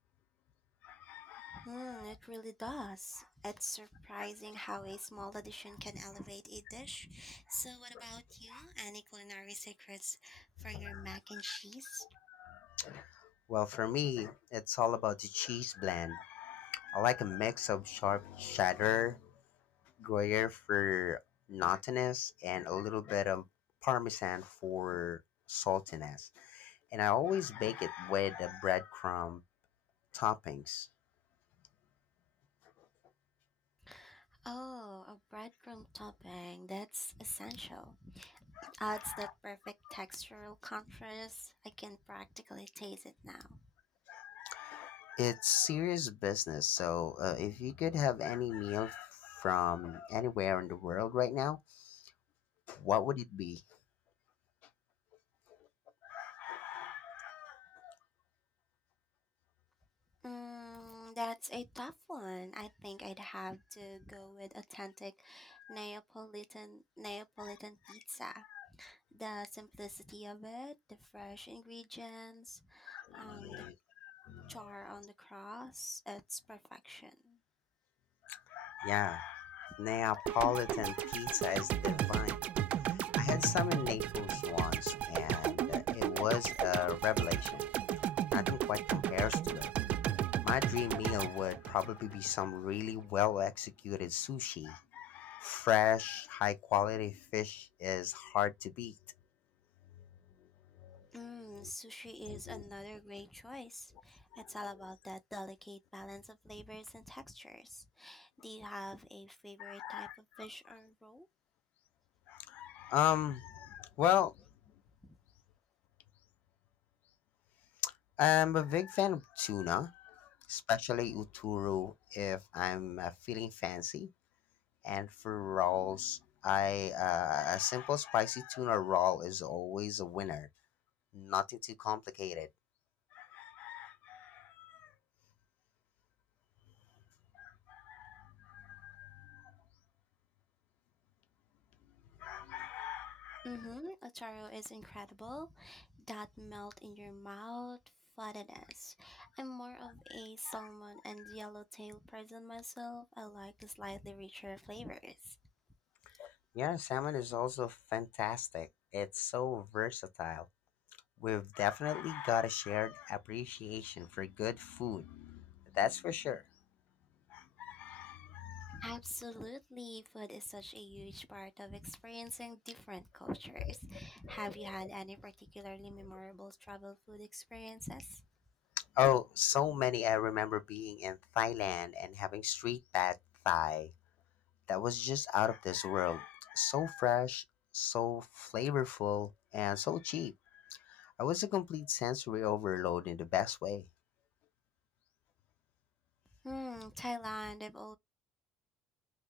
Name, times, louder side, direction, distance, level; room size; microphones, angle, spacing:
voice 1, 0.8-2.0 10.9-11.0 11.5-11.6 12.4-19.3 20.0-21.2 21.5-23.4 23.8-25.2 25.5-29.4 30.1-30.9 38.6-38.7 44.1-52.0 52.7-53.6 56.0-57.9 65.6-65.8 68.5-68.6 72.9-73.7 74.0-74.5 78.3-82.4 82.9-87.7 88.3-89.7 90.4-98.9 100.8-101.1 102.3-102.6 104.3-104.4 109.6-110.5 112.3-114.3 117.8-124.1 124.8-130.5 131.1-132.5 133.1-134.9 137.4-139.5 142.2-143.5 150.5-150.6 156.2-158.7 158.9-160.5 161.2-165.4 165.7-166.4 167.3-168.9 179.0-183.2 183.4-183.9 184.7-187.4 187.7-190.3 190.7-193.8, left 11 dB, 60° left, 0.6 m, -35 dB
voice 2, 1.5-12.0 33.8-43.6 60.2-73.6 74.5-77.4 79.7-79.8 101.1-111.3 115.0-115.2 143.4-147.8 148.2-155.4 168.7-178.2 196.4-198.0, left 1 dB, 5° left, 0.7 m, -47 dB
sound 1, 80.2-92.5, right 10 dB, 50° right, 0.4 m, -35 dB
2.9 x 2.6 x 3.4 m
cardioid pair, 130°, 3 cm